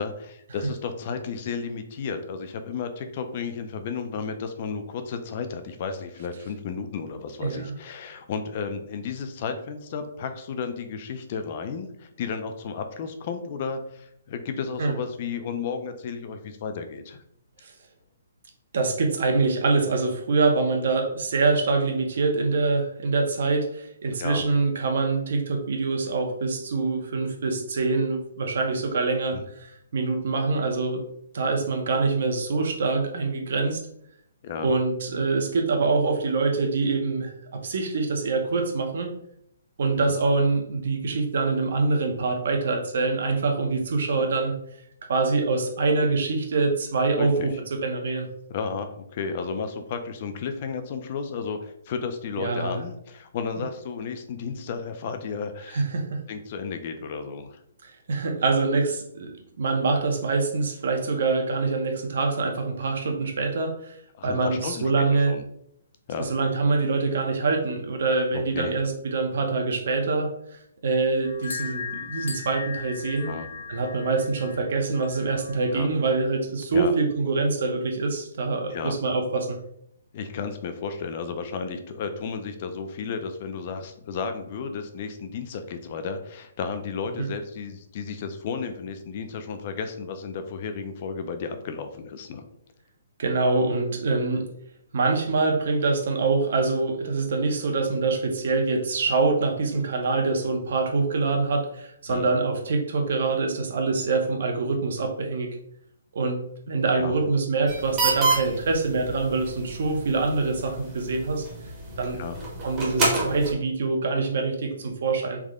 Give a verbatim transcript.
Das ist doch zeitlich sehr limitiert. Also ich habe immer TikTok bringe ich in Verbindung damit, dass man nur kurze Zeit hat. Ich weiß nicht, vielleicht fünf Minuten oder was weiß ich. Ja. Und ähm, in dieses Zeitfenster packst du dann die Geschichte rein, die dann auch zum Abschluss kommt, oder äh, gibt es auch sowas wie, und morgen erzähle ich euch, wie es weitergeht? Das gibt's eigentlich alles. Also früher war man da sehr stark limitiert in der, in der Zeit. Ja. Inzwischen kann man TikTok-Videos auch bis zu fünf bis zehn, wahrscheinlich sogar länger, Hm. Minuten machen. Also da ist man gar nicht mehr so stark eingegrenzt. Ja. Und äh, es gibt aber auch oft die Leute, die eben absichtlich das eher kurz machen und das auch in, die Geschichte dann in einem anderen Part weitererzählen, einfach um die Zuschauer dann quasi aus einer Geschichte zwei Aufrufe Richtig. zu generieren. Ja, okay. Also machst du praktisch so einen Cliffhanger zum Schluss, also fütterst die Leute Ja. an und dann sagst du, nächsten Dienstag erfahrt ihr, wie das Ding zu Ende geht oder so. Also nächst, man macht das meistens vielleicht sogar gar nicht am nächsten Tag, sondern einfach ein paar Stunden später, Ach, weil ein paar man Stunden so später lange, schon. so Ja, lange kann man die Leute gar nicht halten. Oder wenn die dann okay. erst wieder ein paar Tage später äh, diesen, diesen zweiten Teil sehen, Ja, dann hat man meistens schon vergessen, was es im ersten Teil ja, ging, weil halt so ja, viel Konkurrenz da wirklich ist. Da muss ja. man aufpassen. Ich kann es mir vorstellen. Also wahrscheinlich tu- äh, tummeln sich da so viele, dass wenn du sagst, sagen würdest, nächsten Dienstag geht's weiter, da haben die Leute Mhm. selbst, die, die sich das vornehmen für nächsten Dienstag, schon vergessen, was in der vorherigen Folge bei dir abgelaufen ist. Ne? Genau, und ähm, manchmal bringt das dann auch, also das ist dann nicht so, dass man da speziell jetzt schaut nach diesem Kanal, der so ein Part hochgeladen hat, Hm. sondern auf TikTok gerade ist das alles sehr vom Algorithmus abhängig. Und wenn der Ah, Algorithmus merkt, du hast da gar kein Interesse mehr dran, weil du schon so viele andere Sachen gesehen hast, dann ja. kommt dieses zweite Video gar nicht mehr richtig zum Vorschein.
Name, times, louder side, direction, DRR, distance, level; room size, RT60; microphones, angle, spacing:
voice 1, 0.0-17.2 24.2-24.5 29.3-29.4 34.4-34.7 40.0-40.2 47.2-47.5 48.5-55.8 56.3-57.6 64.2-65.4 66.1-66.3 68.3-68.7 73.3-73.5 75.7-75.9 76.7-76.9 78.7-79.0 80.1-92.4 102.1-102.3 106.9-107.2 112.2-112.4, left 5 dB, 35° left, 7 dB, 0.4 m, -33 dB
voice 2, 7.4-7.8 14.8-14.9 17.6-17.7 18.7-29.7 29.9-31.0 31.3-33.8 34.6-39.1 39.8-44.6 45.1-47.5 47.8-48.3 52.4-52.8 55.7-56.2 57.8-59.3 59.6-64.0 64.2-65.3 66.2-70.3 70.8-73.3 73.7-79.6 87.2-87.3 93.2-94.4 94.9-105.6 106.1-111.5 112.0-112.2 112.6-115.4, right 3 dB, 55° right, 3 dB, 0.7 m, -25 dB
wind chimes, 71.2-76.2, left 6 dB, 90° left, 0.9 m, -38 dB
sound 1, 107.7-113.5, right 3 dB, 20° right, 0.8 m, -29 dB
3.5 x 2.1 x 3.6 m, 0.73 s
hypercardioid pair, 170°, 0 cm